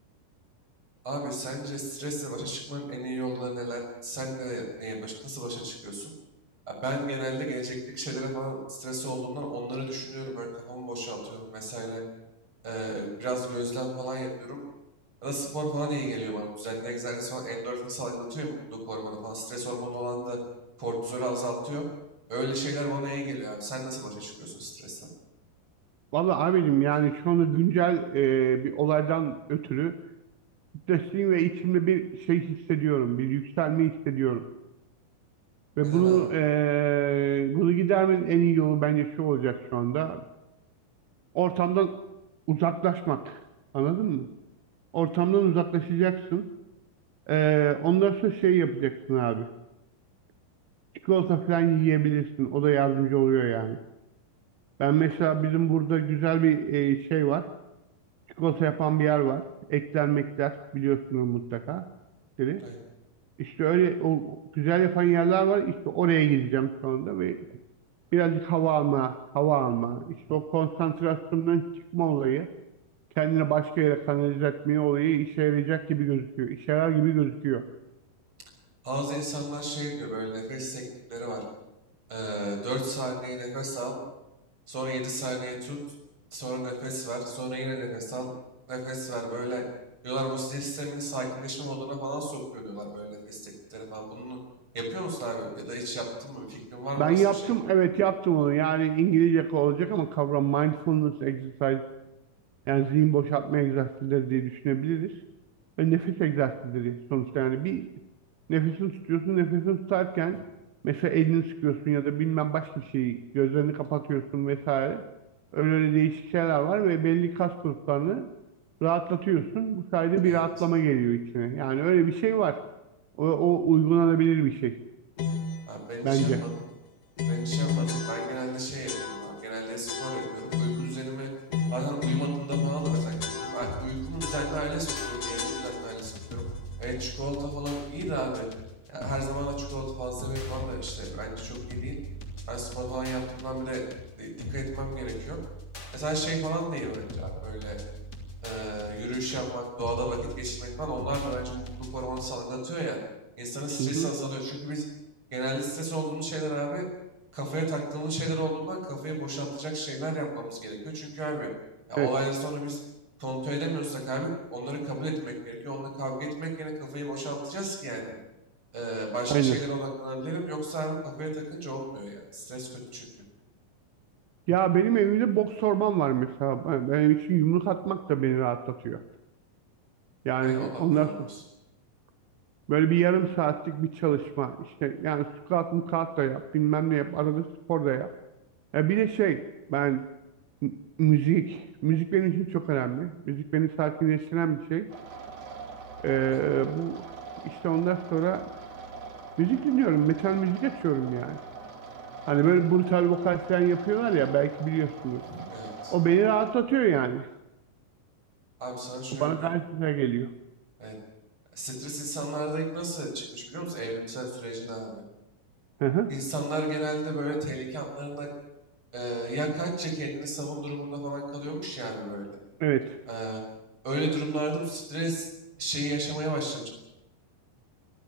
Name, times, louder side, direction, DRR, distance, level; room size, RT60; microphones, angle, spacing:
voice 1, 1.0-6.1 6.7-12.0 12.6-14.6 15.2-20.4 20.8-21.8 22.3-25.1 35.8-36.3 62.6-62.8 78.8-80.8 81.1-81.4 82.1-84.0 84.7-85.8 86.3-88.3 88.7-89.6 90.0-94.4 94.7-97.5 120.2-120.7 125.7-126.6 127.3-131.3 131.7-136.4 136.8-138.5 138.9-142.0 142.5-143.9 144.1-145.4 145.9-147.8 148.4-153.0 153.4-154.8 155.3-156.9 157.3-161.5 161.9-162.8 163.2-168.1 168.7-173.1 180.4-181.4 196.3-196.4 205.2-206.0 208.6-209.5 210.8-211.0 211.5-215.0 216.1-218.3 218.9-222.4 223.1-223.4 223.8-225.3 225.6-226.7, right 1 dB, 35° right, 3 dB, 7.0 m, -33 dB
voice 2, 26.1-30.0 30.9-34.4 35.8-40.2 41.4-42.0 42.5-43.4 43.7-44.3 44.9-46.5 47.3-49.5 51.0-53.8 54.8-57.5 58.4-59.4 59.7-61.9 62.4-62.6 63.4-67.4 68.1-71.6 71.9-72.5 73.2-77.6 97.0-101.8 102.7-105.1 105.8-107.9 108.5-110.4 110.8-115.0 115.5-118.3 118.8-122.6 123.2-124.8 126.0-126.4 153.8-154.1 162.0-162.1 169.3-169.6 174.5-179.0 180.3-181.2 182.7-188.1 188.7-189.4 189.7-190.0 190.6-190.7 191.0-194.9 196.0-197.1 197.4-198.4 199.4-201.4 202.3-205.2 205.9-207.3 209.1-210.3 215.8-216.1 222.6-223.0, right 11 dB, 85° right, 10 dB, 2.8 m, -25 dB
sound 1, 125.2-125.6 126.2-126.5 127.2-128.5 128.9-129.5 129.9-130.9 131.5-133.9 134.2-136.1, left 5 dB, 45° left, 3.0 m, -31 dB
sound 2, 132.8-152.3, right 1 dB, 30° left, 3.5 m, -40 dB
sound 3, 194.9-206.5, right 4 dB, 50° right, 2.8 m, -42 dB
26.0 x 14.5 x 9.9 m, 0.91 s
omnidirectional pair, 4.2 m